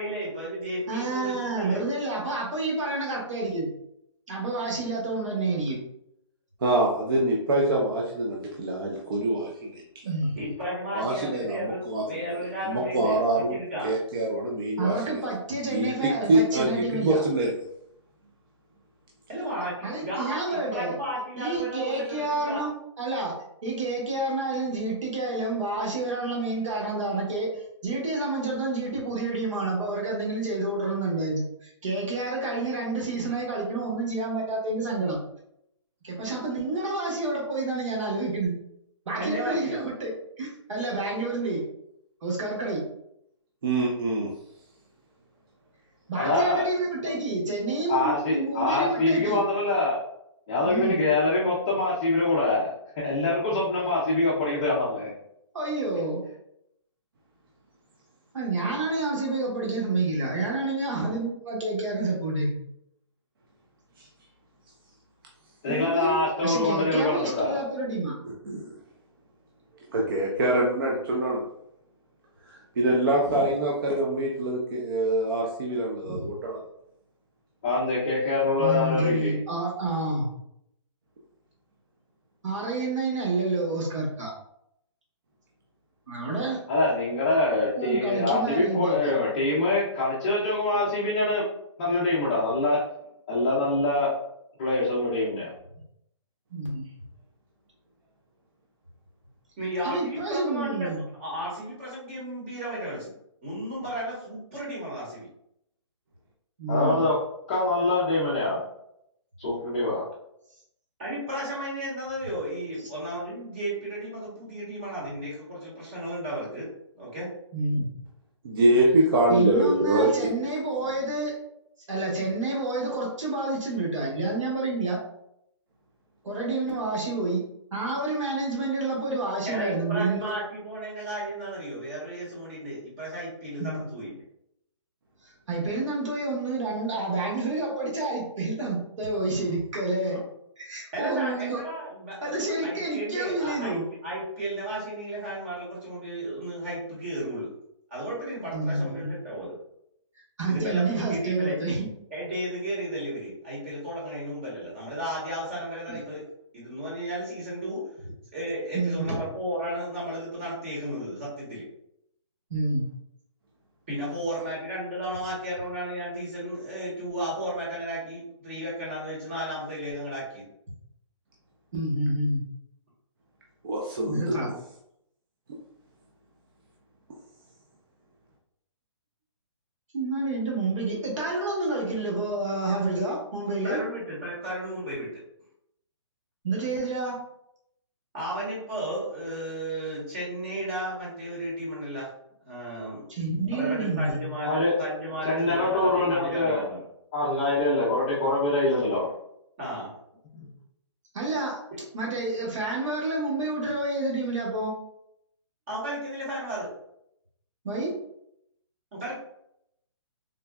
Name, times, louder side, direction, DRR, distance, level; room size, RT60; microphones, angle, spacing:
voice 1, 0.0-1.8 10.4-13.9 19.3-22.6 39.1-39.8 99.6-103.2 103.4-105.3 111.0-116.7 116.9-117.3 129.5-134.2 140.9-147.5 147.9-149.6 150.5-151.6 152.1-156.2 156.5-157.8 158.3-161.7 163.9-170.5 183.6-185.1 188.1-192.1 192.4-193.1 193.5-196.8 199.6-199.9 205.7-206.7 208.9-209.2, right 1 dB, 25° right, -5 dB, 1.0 m, -34 dB
voice 2, 0.9-3.7 4.3-5.8 10.0-10.3 14.8-17.2 19.8-21.0 21.4-35.2 36.0-38.5 39.1-40.1 40.4-41.6 42.2-42.8 46.1-49.4 50.6-51.0 55.5-56.2 58.3-62.5 65.7-68.2 73.3-73.4 76.0-76.3 78.6-80.3 82.4-84.3 86.1-86.6 87.8-89.1 96.5-96.8 99.8-101.0 106.6-107.1 117.5-117.9 119.3-121.3 121.9-125.0 126.2-127.4 127.7-130.3 133.6-133.8 135.2-140.2 140.6-141.6 142.2-143.8 148.5-149.1 150.4-151.9 155.9-156.0 158.7-159.2 162.5-162.9 171.7-172.4 174.1-174.5 179.9-183.8 186.4-187.2 193.1-194.2 201.1-201.6 201.9-204.7 207.6-208.0, right 2 dB, 80° right, -2 dB, 1.1 m, -29 dB
voice 3, 6.6-10.1 10.9-13.6 13.8-15.2 15.7-17.5 43.6-44.3 64.0-64.1 68.2-68.7 69.9-71.4 72.5-76.6 118.4-120.1 173.6-174.4, right 1 dB, 45° right, -2 dB, 0.5 m, -25 dB
voice 4, 46.1-46.7 47.0-47.1 47.9-50.0 50.5-52.7 53.0-55.1 65.6-67.6 77.6-79.4 86.7-91.4 91.8-92.8 93.3-94.2 94.6-95.5 106.7-107.1 107.5-108.6 109.4-110.0 194.4-194.7 195.2-196.7 197.1-199.1, left 2 dB, 20° left, -8 dB, 0.5 m, -24 dB
3.7 x 2.2 x 2.2 m, 0.76 s
hypercardioid pair, 170°, 16 cm